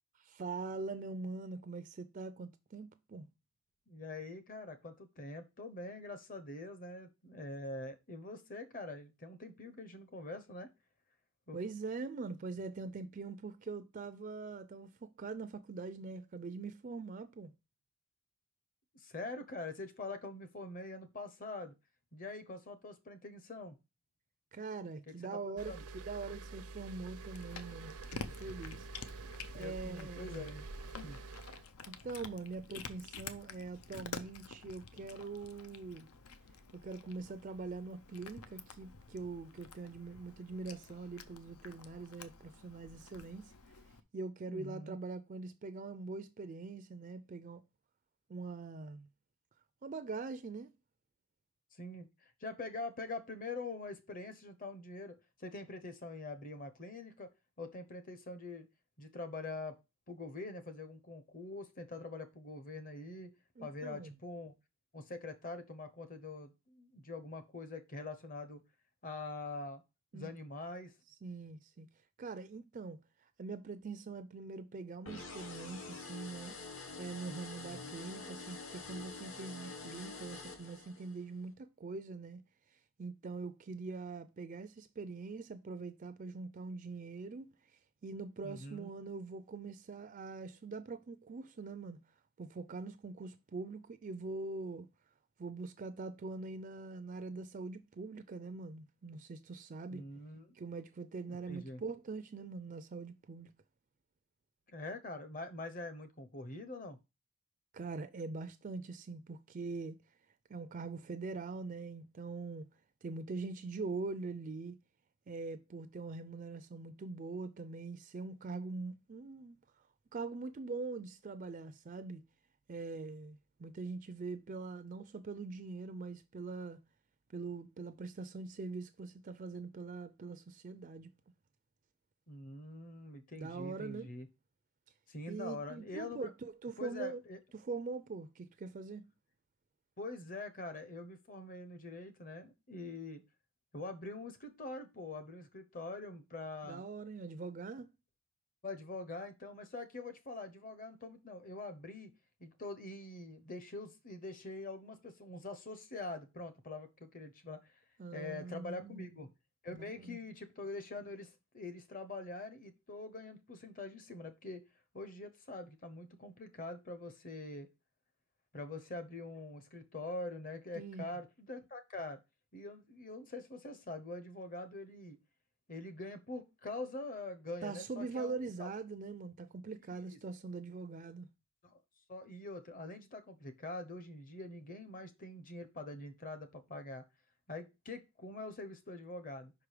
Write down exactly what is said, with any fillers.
Fala, meu mano, como é que você tá? Quanto tempo, pô? E aí, cara, quanto tempo? Tô bem, graças a Deus, né? É, e você, cara? Tem um tempinho que a gente não conversa, né? Eu- Pois é, mano, pois é, tem um tempinho porque eu tava, tava focado na faculdade, né? Acabei de me formar, pô. Sério, cara? Se eu te falar que eu me formei ano passado. E aí, qual a sua tua pretensão? Cara, O que que que você da tá hora, fazendo? que da hora que você formou também, mano. Fico feliz. Eu- pois é. É... Então, mano, minha pretensão é atualmente eu quero eu quero começar a trabalhar numa clínica que, que, eu, que eu tenho admi- muita admiração ali pelos veterinários, é, profissionais de excelência. E eu quero ir lá Uhum. trabalhar com eles, pegar uma boa experiência, né? Pegar uma, uma bagagem, né? Sim. Já pegar, pegar primeiro uma experiência, juntar um dinheiro. Você tem pretensão em abrir uma clínica ou tem pretensão de, de trabalhar para o governo, né? Fazer algum concurso, tentar trabalhar para o governo aí, para virar Então, tipo um, um secretário e tomar conta do, de alguma coisa que é relacionado a os hum, animais? sim, sim. Cara, então, a minha pretensão é primeiro pegar uma experiência, assim, né? É, no ramo da clínica, assim, porque quando você entende de clínica, você começa a entender de muita coisa, né? Então, eu queria pegar essa experiência, aproveitar para juntar um dinheiro e no próximo Uhum. ano eu vou começar a estudar para concurso, né, mano? Vou focar nos concursos públicos e vou, vou buscar estar atuando aí na, na área da saúde pública, né, mano? Não sei se tu sabe Hum, que o médico veterinário é muito entendi. importante, né, mano, na saúde pública. É, cara, mas, mas é muito concorrido ou não? Cara, é bastante assim, porque é um cargo federal, né? Então tem muita gente de olho ali, é, por ter uma remuneração muito boa também, ser um cargo, um, um cargo muito bom de se trabalhar, sabe? É, muita gente vê pela, não só pelo dinheiro, mas pela, pelo, pela prestação de serviço que você está fazendo pela, pela sociedade, pô. Hum, Da entendi, hora, né? entendi. Sim, da E, hora. e tu, Eu pô, não. tu, tu Pois formou, é, tu formou, pô, o que que tu quer fazer? Pois é, cara, eu me formei no direito, né? E eu abri um escritório, pô, abri um escritório Da para hora, hein? Advogar? advogar, então, mas só que eu vou te falar, advogar não tô muito não. Eu abri e, to, e deixei os, e deixei algumas pessoas, uns associados, pronto, a palavra que eu queria te falar, é, trabalhar Ah, comigo. Eu da meio hora. que, tipo, tô deixando eles, eles trabalharem e tô ganhando porcentagem em cima, né? Porque hoje em dia tu sabe que tá muito complicado para você para você abrir um escritório, né? Que é Sim, caro, tudo deve estar caro. E eu, e eu não sei se você sabe, o advogado ele, ele ganha por causa, ganha, tá né? Só que é um. subvalorizado, né, mano? Tá complicada a Isso. situação do advogado. Só, só- e outra, além de estar complicado, hoje em dia ninguém mais tem dinheiro para dar de entrada para pagar. Aí, que, como é o serviço do advogado?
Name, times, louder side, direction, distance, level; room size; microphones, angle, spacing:
voice 1, 0.2-3.3 11.5-17.5 24.5-25.7 26.0-28.9 29.5-30.4 31.9-36.1 36.8-43.5 44.1-47.6 48.3-49.1 49.8-50.7 63.6-64.1 70.1-70.3 71.2-71.9 72.2-76.5 77.0-82.4 82.7-92.0 92.4-94.9 95.4-100.0 100.5-103.5 107.7-110.0 110.5-112.7 113.0-114.8 115.3-119.9 120.1-122.2 122.7-126.8 127.3-131.1 133.4-134.1 135.3-137.2 137.5-139.0 146.6-147.9 158.0-159.1 159.7-160.2 170.8-171.1 177.6-181.3, right 4 dB, 35° right, 0.4 m, -43 dB
voice 2, 3.9-10.7 11.5-11.6 18.9-21.7 22.1-23.8 25.1-25.8 28.7-28.8 29.5-30.7 30.9-31.2 44.5-45.0 51.8-52.1 52.4-57.3 57.6-58.7 59.0-59.8 60.1-63.3 63.6-64.5 64.9-68.6 69.0-69.8 70.1-70.9 77.6-78.0 88.4-88.9 99.9-100.5 101.3-101.8 104.7-107.0 132.3-134.3 135.1-136.3 136.8-137.4 140.0-143.2 143.7-146.9 148.6-152.1 152.4-157.7 158.1-159.3 159.6-164.6 164.9-167.7 168.5-172.2 172.5-175.2 175.7-178.7 180.1-180.2 181.6-181.8 182.1-187.0 187.5-189.5, left 2 dB, 40° left, 0.9 m, -44 dB
sound 1, 25.6-31.7, right 3 dB, 85° right, 0.6 m, -47 dB
Cat, 26.9-44.0, left 5 dB, 85° left, 0.7 m, -50 dB
sound 2, 75.1-81.2, left 3 dB, 60° left, 1.2 m, -47 dB
5.4 x 4.8 x 4.8 m
head